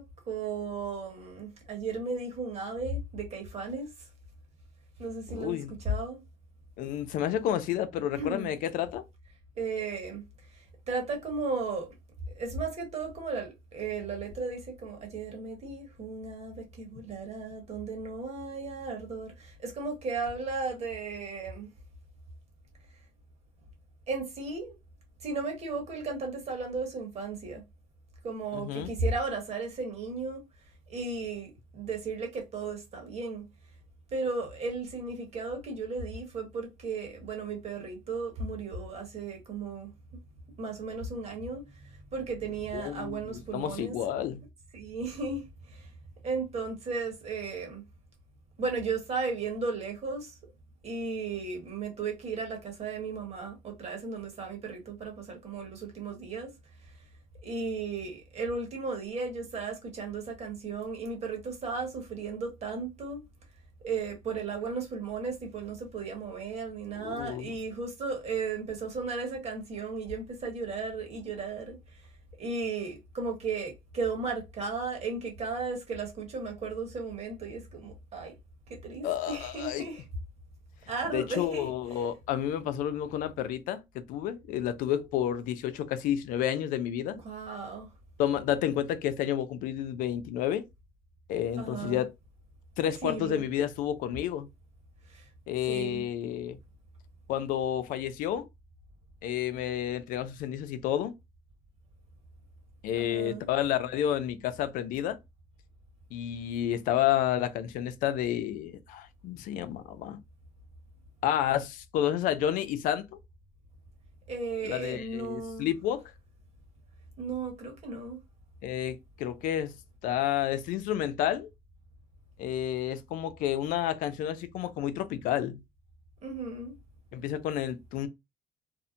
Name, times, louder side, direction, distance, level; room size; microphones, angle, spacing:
voice 1, 0.0-3.9 5.0-6.2 8.1-8.5 9.6-10.2 10.5-11.9 12.3-21.7 24.1-24.7 25.2-27.6 28.2-30.4 30.9-33.4 34.1-39.9 40.6-43.9 44.7-45.9 46.2-47.8 48.6-50.3 50.8-56.5 57.4-63.2 63.8-71.8 72.4-78.4 78.7-80.0 80.9-81.7 81.9-82.0 87.2-87.9 91.6-92.0 93.0-93.4 95.1-95.2 95.7-96.0 102.9-103.5 114.3-115.7 117.2-118.2 126.2-126.8, right 4 dB, 50° right, 1.2 m, -35 dB
voice 2, 5.3-5.7 6.8-9.0 28.5-28.9 42.7-44.4 66.9-67.5 79.0-79.8 81.1-87.2 88.2-90.7 91.3-92.1 92.8-94.5 95.5-96.6 97.3-98.5 99.2-101.1 102.8-105.2 106.1-110.2 111.2-113.1 114.6-116.0 118.6-119.8 120.0-121.5 122.4-125.6 127.1-128.1, left 11 dB, 85° left, 0.4 m, -30 dB
2.7 x 2.1 x 2.5 m
cardioid pair, 95°, 14 cm